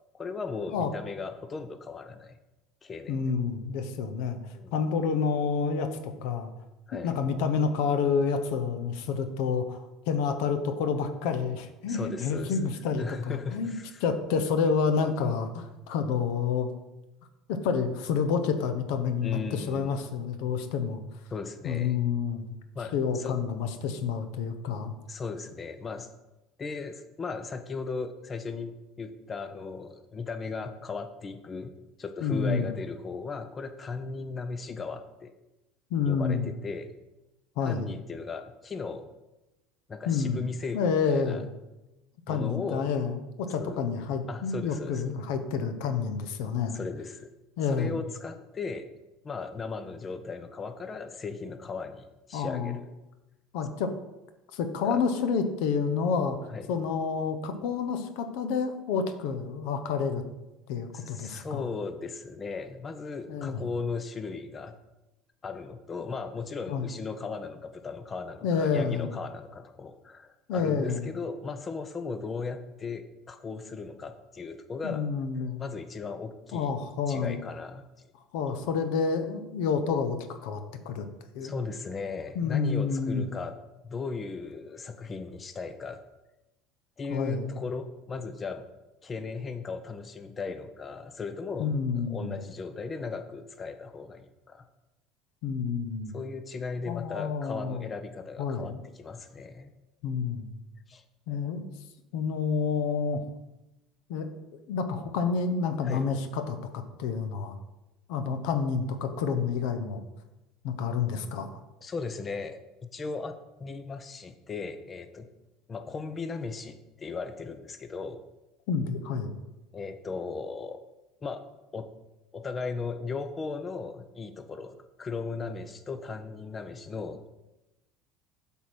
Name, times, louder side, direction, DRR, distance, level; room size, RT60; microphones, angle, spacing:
voice 1, 0.1-2.4 2.8-3.2 4.5-4.7 6.9-7.1 11.9-12.6 13.0-14.0 19.2-20.0 21.3-22.0 22.7-23.4 25.1-26.1 26.6-31.7 32.0-35.3 36.0-36.9 37.6-39.1 39.9-41.4 42.3-42.9 43.6-43.8 44.3-45.0 46.7-47.3 47.6-48.9 49.2-52.9 54.8-55.1 56.5-56.7 60.9-64.7 65.4-75.0 75.3-76.7 77.1-77.8 81.4-83.5 83.8-86.0 87.0-88.6 89.0-91.7 92.1-94.6 96.1-99.7 100.9-101.0 105.8-106.1 111.8-112.6 112.9-115.3 115.7-118.2 119.7-120.8 121.2-121.4 121.7-121.9 122.3-127.3, left 4 dB, 30° left, 9 dB, 0.6 m, -37 dB
voice 2, 3.1-4.4 4.7-6.5 7.0-13.7 14.0-16.7 17.5-21.0 21.6-22.6 22.9-24.9 32.2-32.7 35.9-36.5 37.6-37.9 40.1-40.4 40.7-41.4 42.3-46.8 47.6-48.0 52.3-52.8 53.5-53.9 54.5-56.4 56.7-60.2 60.7-61.7 63.3-63.6 66.7-66.9 68.4-69.2 70.5-71.1 74.8-75.6 76.5-77.4 78.3-81.1 81.3-81.5 82.3-83.2 87.1-87.6 91.6-92.4 95.4-96.1 96.8-97.8 98.4-98.8 100.0-100.5 101.3-101.7 102.1-103.2 104.1-104.3 104.7-107.6 108.1-110.0 110.6-111.5 118.7-119.3, left 5 dB, 65° left, 8 dB, 0.7 m, -29 dB
8.1 x 3.7 x 6.1 m, 1.0 s
hypercardioid pair, 70°, 0 cm